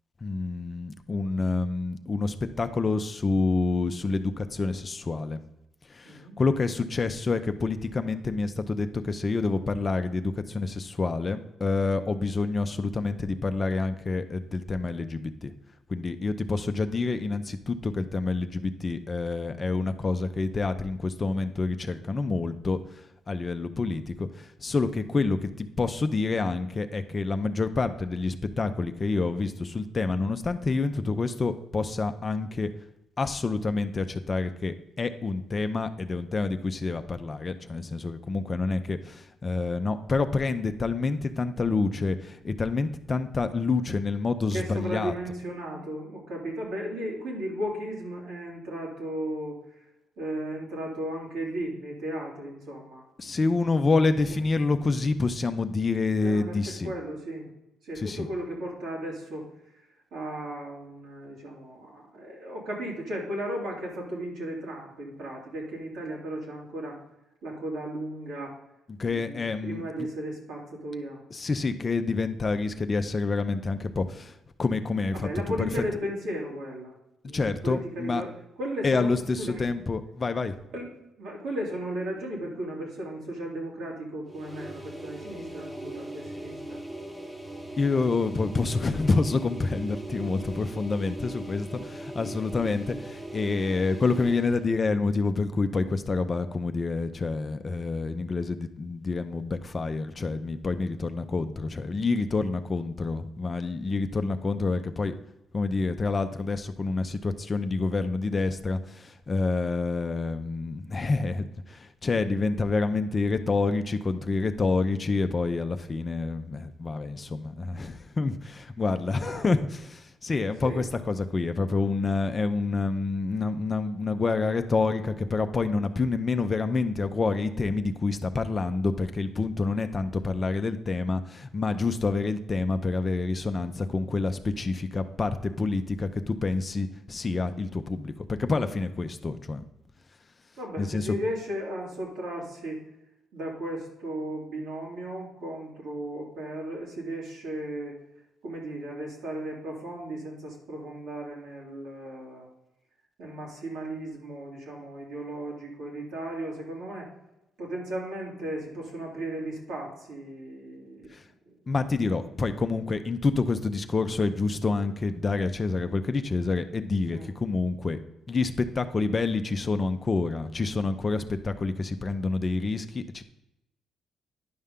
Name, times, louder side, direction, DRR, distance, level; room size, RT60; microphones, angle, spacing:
voice 1, 0.2-5.4 5.9-15.5 15.9-22.8 23.3-32.7 33.2-45.1 53.2-56.9 58.0-58.3 69.0-70.1 71.3-75.3 75.6-75.7 77.3-78.2 78.8-80.6 87.8-105.1 105.5-139.6 140.8-141.1 161.1-161.2 161.7-168.0 168.3-173.2, left 3 dB, 35° left, 8 dB, 0.6 m, -28 dB
voice 2, 6.0-6.4 12.0-12.1 44.5-49.8 50.2-53.1 54.3-54.4 56.2-57.5 57.8-59.5 60.1-67.0 67.4-68.6 69.0-71.2 75.1-76.9 77.2-78.3 78.6-79.1 79.4-79.6 80.7-80.9 81.2-86.8 119.3-119.5 120.6-120.9 140.6-142.8 143.3-147.9 148.4-152.5 153.2-157.1 157.6-161.2 161.4-161.5 167.1-167.3, right 1 dB, 85° right, -3 dB, 2.8 m, -35 dB
sound 1, 84.3-94.7, right 1 dB, 10° right, 1.0 m, -39 dB
10.5 x 5.5 x 3.6 m, 0.88 s
cardioid pair, 90°, 0 cm